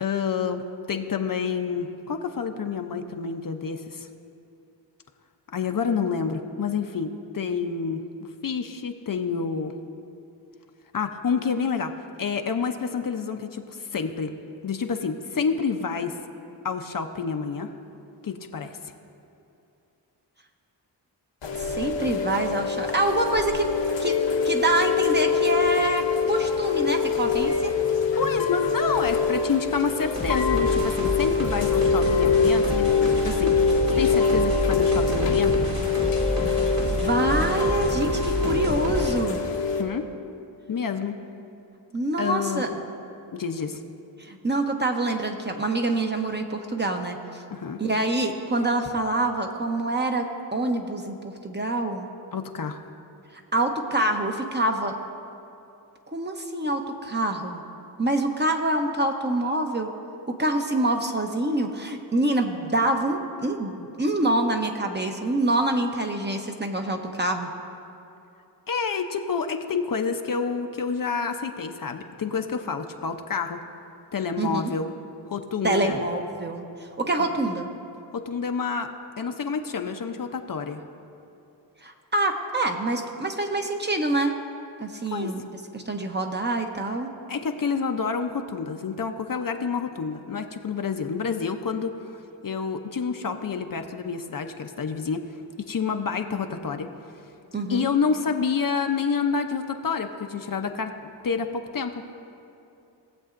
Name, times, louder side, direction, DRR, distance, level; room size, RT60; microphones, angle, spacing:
voice 1, 0.0-4.1 5.5-8.0 8.4-9.7 10.9-11.9 12.2-14.3 14.6-16.2 16.6-17.7 18.2-18.7 28.2-35.6 39.8-40.0 40.7-41.1 42.2-42.7 43.3-43.8 47.5-47.8 52.3-52.8 68.7-73.6 74.1-74.9 75.3-76.1 77.2-77.3 78.1-78.9 79.2-80.8 85.1-85.3 87.3-95.3 95.6-96.9 97.7-100.9 101.2-102.1, left 5 dB, 50° left, 6 dB, 0.6 m, -28 dB
Chime / Rain, 21.4-39.8, left 5 dB, 75° left, 1.0 m, -24 dB
voice 2, 21.6-23.7 24.0-24.2 24.4-26.0 26.3-27.7 36.9-39.4 41.9-42.7 44.2-47.4 47.8-52.1 53.5-54.9 56.1-57.6 58.0-59.9 60.3-67.5 74.4-74.7 75.6-76.6 77.0-77.7 81.8-84.4 84.8-85.4 85.7-87.1 97.5-97.9, right 2 dB, 25° right, 3 dB, 0.8 m, -26 dB
sound 1, 30.1-39.2, equal, 50° right, 2.0 m, -29 dB
20.0 x 7.6 x 2.5 m, 2.7 s
wide cardioid pair, 75°, 44 cm